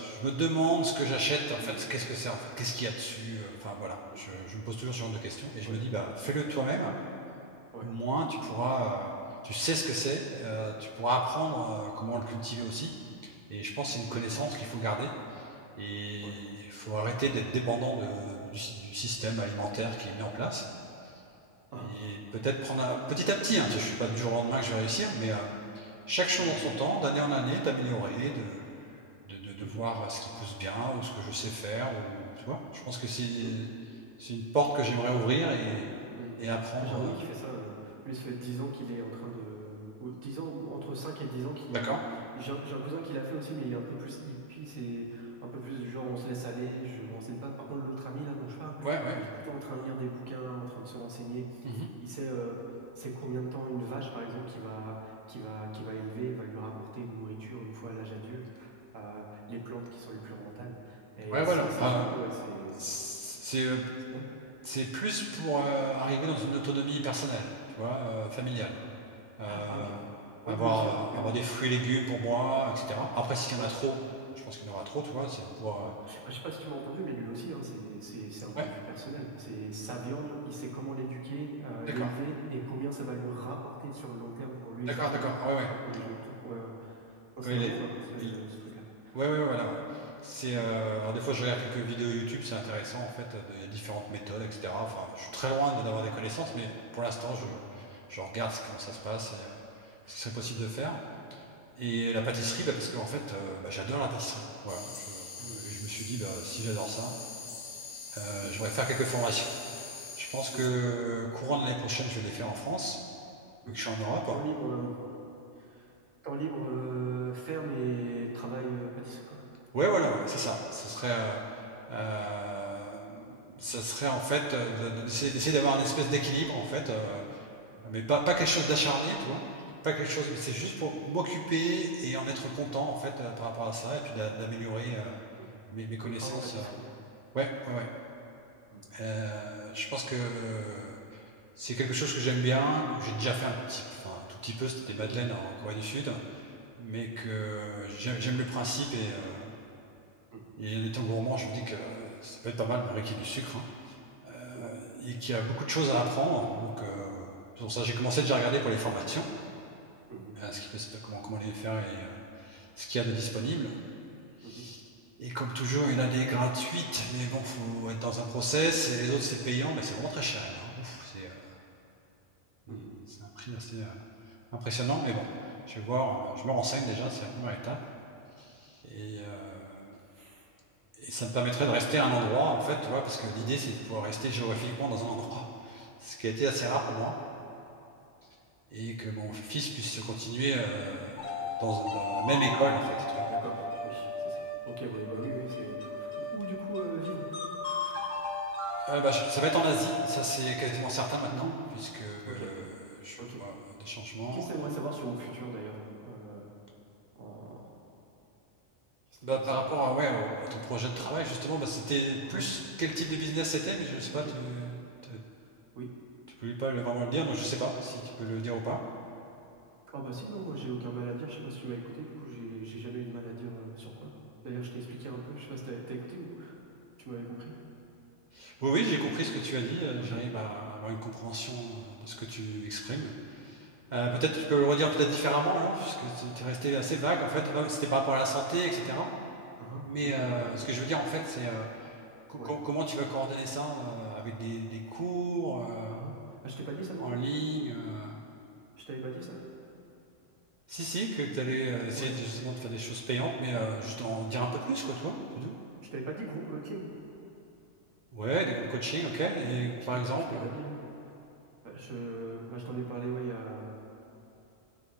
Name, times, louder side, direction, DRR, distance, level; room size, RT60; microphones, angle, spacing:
voice 1, 0.0-6.9 7.8-9.1 9.4-12.9 13.2-20.6 21.0-21.1 21.8-25.5 25.7-28.6 29.3-33.7 34.2-35.9 36.4-37.1 41.7-42.0 48.8-49.2 51.6-51.9 61.3-62.1 62.8-63.9 64.6-68.8 69.4-70.0 70.5-74.0 74.3-75.9 78.6-78.7 81.9-82.1 84.9-86.0 87.4-87.8 88.2-88.3 89.1-101.0 101.3-101.4 101.8-107.2 108.1-113.0 113.7-114.3 119.7-127.5 127.8-129.4 129.8-135.2 135.7-136.7 137.3-137.9 138.9-141.3 141.6-146.5 146.8-149.5 150.6-154.0 154.2-159.2 160.4-163.8 164.4-164.8 165.2-171.6 172.7-174.4 174.6-177.8 178.4-180.0 181.0-187.1 188.7-193.3 198.8-201.5 201.7-204.5 209.2-214.7 215.0-215.2 216.4-218.8 228.3-239.1 239.9-242.0 242.3-246.0 247.0-248.2 250.7-255.5 258.1-260.5, right 2 dB, 55° right, 0 dB, 0.5 m, -32 dB
voice 2, 36.8-51.7 52.0-62.8 64.1-64.3 64.6-64.7 68.7-68.9 69.5-69.9 70.4-71.3 73.3-73.9 75.8-85.3 85.8-89.2 90.5-90.6 91.0-91.2 97.4-97.6 100.0-100.2 105.4-105.6 105.9-106.0 108.4-108.6 110.5-110.7 113.6-115.0 115.6-115.9 116.2-119.4 123.6-123.7 127.7-127.9 130.4-130.6 135.4-135.6 136.0-137.0 138.7-138.9 145.0-145.2 147.1-147.2 150.3-150.5 154.5-154.7 160.1-160.3 164.4-164.6 172.7-172.9 180.1-180.5 183.4-183.6 186.6-186.7 192.4-192.6 192.9-193.0 193.3-197.2 197.6-198.0 201.3-201.6 202.3-202.5 203.2-203.4 204.3-206.5 207.2-207.7 209.3-209.7 211.0-211.1 212.2-212.4 214.2-214.4 215.4-215.5 215.8-215.9 219.9-224.1 224.4-226.6 227.0-227.6 230.1-230.2 234.1-234.2 237.3-237.5 239.6-240.5 242.4-242.5 245.9-247.2 248.8-249.4 251.9-252.2 254.4-254.5 255.9-256.9 259.8-260.8 261.6-263.7, right 3 dB, 90° right, -1 dB, 1.6 m, -39 dB
sound 1, 104.7-110.7, left 5 dB, 75° left, 1.3 m, -43 dB
sound 2, 191.2-200.6, left 2 dB, 40° left, 0.9 m, -35 dB
16.5 x 6.3 x 3.1 m, 2.8 s
omnidirectional pair, 1.3 m